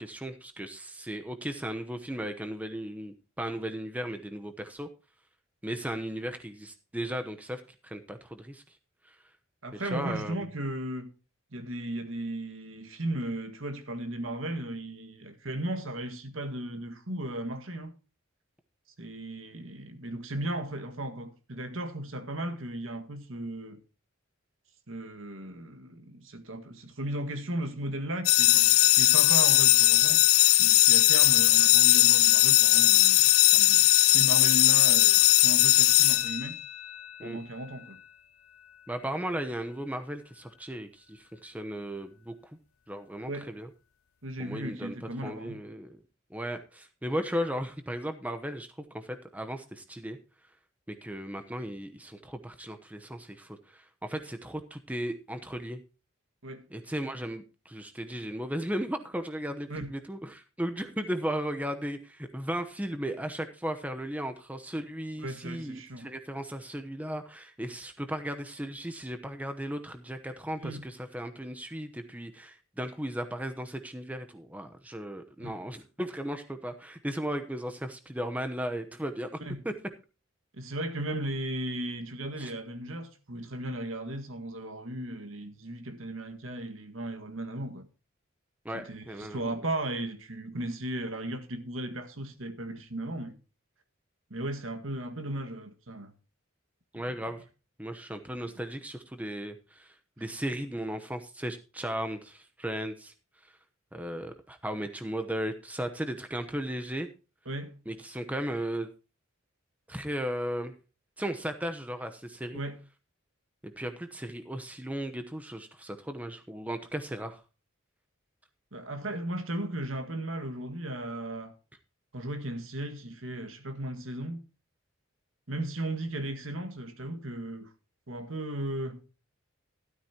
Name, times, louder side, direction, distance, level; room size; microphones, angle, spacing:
voice 1, 0.0-4.9 5.6-8.8 9.0-9.2 9.7-10.3 37.2-37.4 38.9-42.3 42.9-43.7 44.4-45.0 45.2-46.0 46.3-50.2 50.9-55.8 56.7-79.4 79.6-79.7 82.4-82.5 88.6-89.5 96.9-97.4 97.8-103.1 103.4-103.5 103.9-107.1 107.9-108.9 109.9-110.7 111.2-112.6 113.6-117.4, equal, 5° right, 0.9 m, -36 dB
voice 2, 9.6-11.1 11.5-17.9 19.0-23.8 24.9-30.2 30.6-36.6 37.2-38.0 43.3-43.5 44.2-45.6 56.4-56.7 59.7-59.9 65.2-66.1 70.6-70.8 75.4-75.5 79.4-79.6 80.5-87.9 88.7-93.3 94.3-96.1 107.5-107.8 112.5-112.8 118.7-121.5 122.1-124.4 125.5-127.7 128.1-129.0, right 1 dB, 70° right, 1.8 m, -36 dB
sound 1, 28.3-36.9, left 18 dB, 85° left, 0.5 m, -20 dB
13.0 x 12.5 x 2.9 m
head